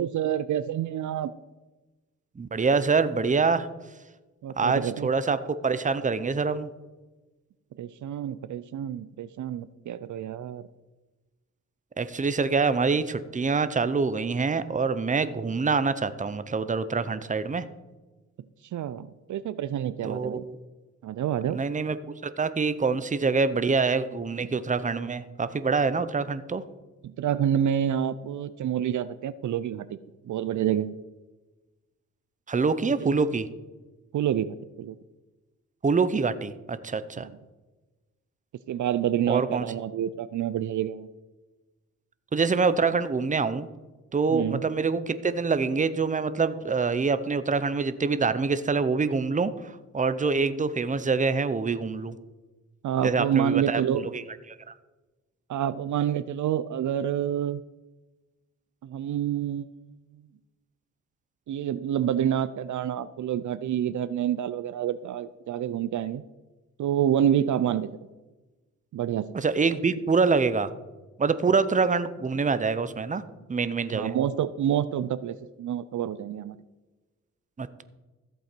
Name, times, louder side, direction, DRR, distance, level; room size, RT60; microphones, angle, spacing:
voice 1, 0.0-1.3 4.4-5.1 7.8-10.6 18.7-20.4 21.0-21.6 27.0-30.0 30.2-30.9 33.0-33.2 34.1-35.0 37.2-37.4 38.7-41.1 44.3-44.6 52.8-54.1 55.5-57.6 58.8-59.9 61.5-66.2 66.8-68.0 68.9-69.3 73.9-76.6, right 10 dB, 70° right, 16 dB, 0.5 m, -28 dB
voice 2, 2.4-3.7 4.6-5.4 5.6-6.7 12.0-17.6 20.0-20.6 21.5-22.0 22.2-26.6 32.5-33.5 35.8-37.3 39.3-39.6 42.3-43.7 44.1-49.5 49.9-52.2 53.0-54.2 69.3-70.7 71.2-73.2 73.5-74.1 77.6-77.8, right 4 dB, 25° right, 13 dB, 0.7 m, -25 dB
14.0 x 7.9 x 4.5 m, 1.2 s
cardioid pair, 90°, 31 cm